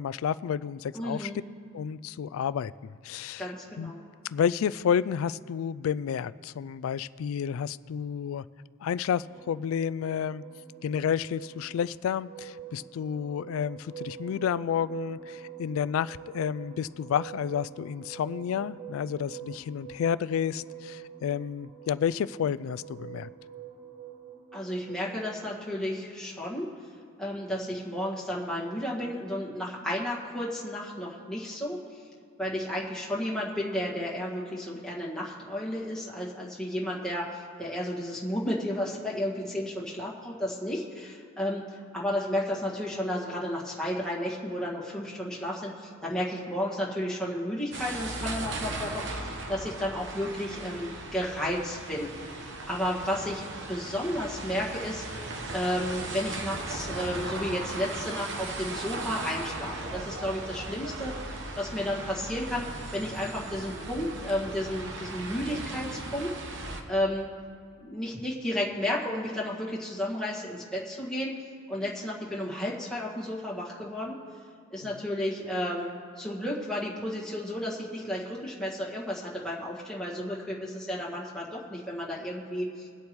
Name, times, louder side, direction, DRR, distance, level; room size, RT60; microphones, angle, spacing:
voice 1, 0.0-1.3 1.7-3.5 3.8-3.9 4.2-8.5 8.8-10.4 10.8-23.3 74.8-74.9, left 8 dB, 75° left, 18 dB, 0.3 m, -30 dB
voice 2, 0.9-1.4 3.4-4.0 24.5-26.7 27.2-31.8 32.4-41.7 41.9-55.0 55.5-61.1 61.6-62.6 62.9-66.3 66.9-67.3 67.8-71.3 71.7-74.2 74.7-75.9 76.2-82.9, equal, 5° left, -6 dB, 1.7 m, -32 dB
sound 1, 9.2-25.6, right 9 dB, 40° right, 1.4 m, -46 dB
sound 2, 47.7-66.8, right 2 dB, 60° right, 1.1 m, -37 dB
22.5 x 8.4 x 3.1 m, 2.1 s
head